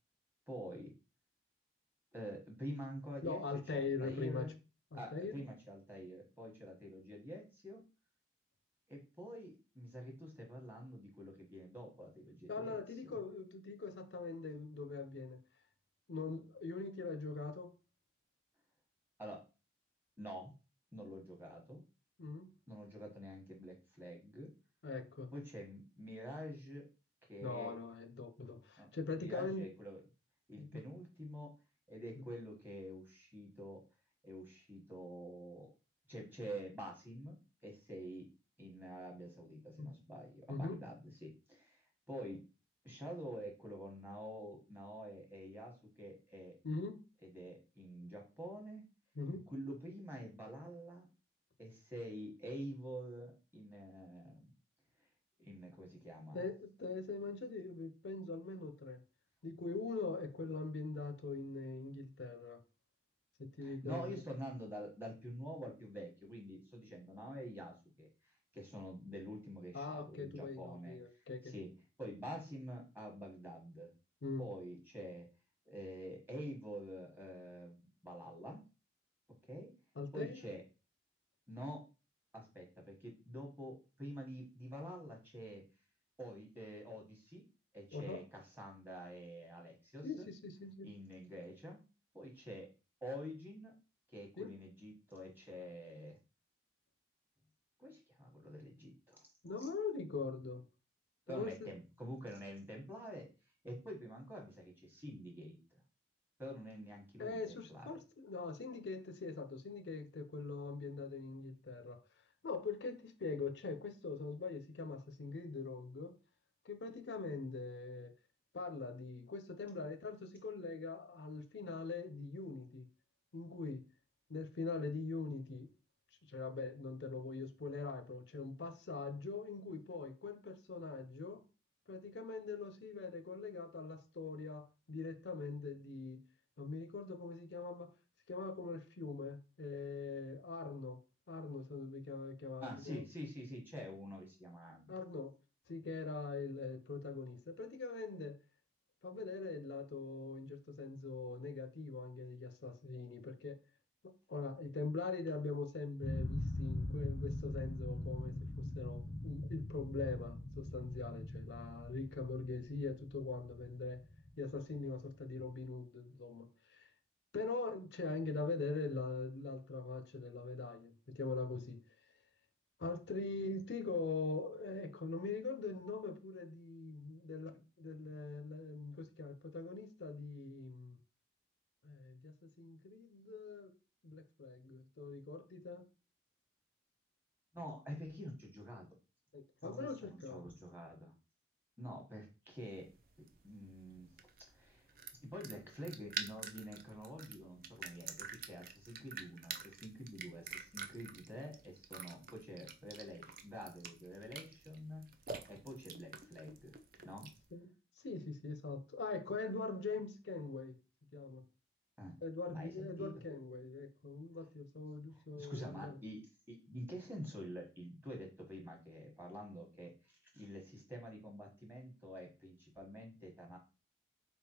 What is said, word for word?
Poi, eh, prima ancora di No, Ezio c'è Altair prima Altair, c- ah, Altair? prima c'è Altair, poi c'è la trilogia di Ezio, e poi mi sa che tu stai parlando di quello che viene dopo la trilogia No, di no, ti Ezio. dico, ti dico esattamente dove avviene. Non- Unity l'hai giocato? Allora, no, non l'ho giocato, Mm? non ho giocato neanche Black Flag. Ecco. Poi c'è Mirage No, no, che è dopo, dopo. è... no, Cioè, Mirage è praticamente... quello, il penultimo ed è Sì. quello che è uscito, è uscito... C'è c'è Basim e sei in Arabia Saudita, se non sbaglio, a Mhm. Baghdad, sì. Poi Shadow è quello con Nao, Naoe e Yasuke e- Mhm. ed è in Giappone. Mhm. Quello prima è Valhalla e sei Eivor in, eh, in- come si chiama? Te, te ne sei mangiati, penso, almeno tre, di cui uno è quello ambientato in Inghilterra, se ti No, io ricordi. sto andando dal, dal più nuovo al più vecchio, quindi sto dicendo Naoya e Yasuke, che sono dell'ultimo che è Ah, Shadow ok, in tu vai in Giappone, ordine. Ok, ok. sì. Poi Basim a Baghdad, Mm. poi c'è eh, Eivor eh, Valhalla, ok? Poi Altair? c'è, no, aspetta, perché dopo, prima di, di Valhalla c'è Ori- eh, Odyssey e c'è Ah. Cassandra e Sì, sì, Alexios sì, sì, sì. in Grecia. Poi c'è Origin, che è quello Sì? in Egitto, e c'è... Come si chiama quello dell'Egitto? Non me lo ricordo. Però non Devo è essere... tem- comunque non è un templare. E poi prima ancora mi sa che c'è Syndicate, però non è neanche lui un Eh, su- templare. forse... No, Syndicate, sì, esatto, Syndicate è quello ambientato in Inghilterra. No, perché ti spiego, c'è questo, se non sbaglio, si chiama Assassin's Creed Rogue, che praticamente parla di questo templare, e tra l'altro si collega al finale di Unity, in cui nel finale di Unity, c- cioè vabbè, non te lo voglio spoilerare, però c'è un passaggio in cui poi quel personaggio praticamente lo si vede collegato alla storia direttamente di non mi ricordo come si chiamava, si chiamava come il fiume, eh, Arno, Arno se non mi chiama- Ah, chiamava, sì, no? sì, sì, sì, c'è uno che si chiama Arno. Arno, sì che era il, il protagonista. Praticamente fa vedere il lato in certo senso negativo anche degli assassini, perché ora i Templari li abbiamo sempre visti in, que- in questo senso come se fossero un- il problema sostanziale, cioè la ricca borghesia e tutto quanto, mentre gli assassini una sorta di Robin Hood, insomma. Però c'è anche da vedere la- l'altra faccia della medaglia, mettiamola così. Altri, ti dico, eh, ecco, non mi ricordo il nome pure di, della, del, le- come si chiama, il protagonista di, eh, di Assassin's Creed Black Flag, te lo ricordi te? No, è perché io non ci ho giocato. Ecco, Per fammelo questo non ci ho cercare. giocato. No, perché... mm, poi Black Flag in ordine cronologico non so come viene, perché c'è Assassin's Creed uno, Assassin's Creed due, Assassin's Creed tre e sono... Poi c'è Revelation, Brotherhood, Revelation e poi c'è Black Flag, no? Sì, sì, sì, esatto. Ah, ecco, Edward James Kenway si chiama. Eh, Edward, mai Edward sentito? Kenway, ecco, infatti lo stavo giusto Scusa, ma cercando. i- i- in che senso il, il- tu hai detto prima che parlando che il sistema di combattimento è principalmente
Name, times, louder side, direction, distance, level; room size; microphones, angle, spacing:
voice 1, 0.5-0.9 2.1-3.4 3.7-4.5 4.9-7.8 8.9-12.8 13.0-13.2 19.2-19.4 20.2-20.5 20.9-21.8 22.7-24.5 25.3-26.9 27.3-27.7 28.8-28.9 29.2-30.0 30.5-31.5 31.9-33.8 34.2-35.7 36.1-38.3 38.6-40.9 41.2-41.8 42.1-42.4 42.8-46.6 47.2-48.9 49.5-51.1 51.6-54.5 55.4-56.4 63.6-71.0 71.4-71.7 72.0-73.9 74.4-75.3 75.6-78.6 79.4-79.7 80.1-80.6 81.5-81.8 82.3-85.6 86.2-87.4 87.7-90.3 90.8-91.8 92.1-92.7 93.0-93.8 94.1-96.2 97.8-99.3 101.3-103.3 103.6-105.6 106.4-107.9 142.6-144.9 187.5-188.9 189.6-191.1 191.8-192.8 193.2-194.1 194.5-194.9 195.2-205.1 205.5-207.3 212.0-212.2 212.5-213.2 215.1-216.2 216.5-223.6, equal, 10° right, 1.1 m, -48 dB
voice 2, 3.2-4.5 4.9-5.4 12.5-15.4 16.1-17.7 22.2-22.5 24.8-25.3 27.4-29.7 30.6-30.8 39.8-39.9 40.5-40.8 46.6-47.0 49.2-49.5 56.3-59.0 59.4-62.6 63.4-64.2 69.7-71.5 74.2-74.5 80.0-80.4 87.9-88.2 90.0-90.9 94.4-94.5 99.4-100.7 101.3-101.7 107.2-112.0 112.4-116.2 116.6-118.1 118.5-122.9 123.3-123.8 124.3-125.7 126.3-131.4 131.9-136.2 136.6-137.9 138.3-141.0 141.3-143.0 144.9-145.3 145.7-148.4 149.0-153.6 154.0-164.0 164.4-166.9 167.3-171.8 172.8-181.0 181.8-183.8 184.0-185.9 189.3-190.5 207.5-210.8 211.1-211.4 212.2-216.0, left 4 dB, 80° left, 0.5 m, -42 dB
sound 1, 156.0-164.9, left 1 dB, 20° left, 0.5 m, -42 dB
sound 2, 192.7-207.5, right 6 dB, 50° right, 0.4 m, -49 dB
4.1 x 3.5 x 2.9 m
head